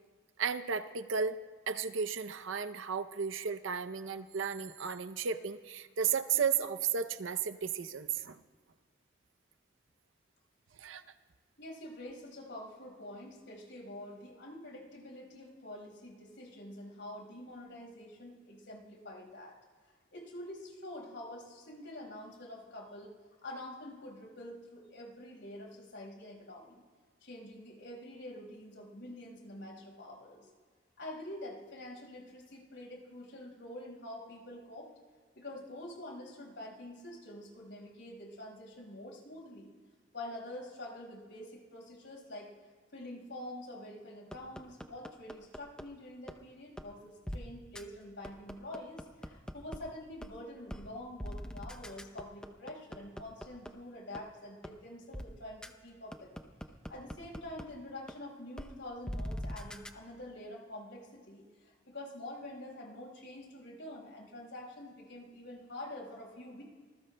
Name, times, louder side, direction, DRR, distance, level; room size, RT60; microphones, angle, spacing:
voice 1, 0.4-1.4 1.7-8.4 10.8-11.0, right 6 dB, 80° right, 11 dB, 0.6 m, -34 dB
voice 2, 11.6-19.6 20.1-23.2 23.4-26.8 27.2-30.5 31.0-34.9 35.4-39.7 40.1-42.5 42.9-56.3 56.9-66.6, left 1 dB, 75° left, -2 dB, 5.1 m, -46 dB
sound 1, 44.3-45.8 46.3-46.4 46.8-46.9 47.3-47.4 47.7-47.8 48.2-49.8 50.2-50.3 50.7-50.8 51.2-53.7 54.1-54.2 54.6-54.7 55.1-55.3 55.6-55.7 56.1-57.6 58.1-58.2 58.6-58.7 59.1-59.9, equal, 5° left, 0.6 m, -40 dB
25.5 x 20.5 x 2.2 m, 1.5 s
head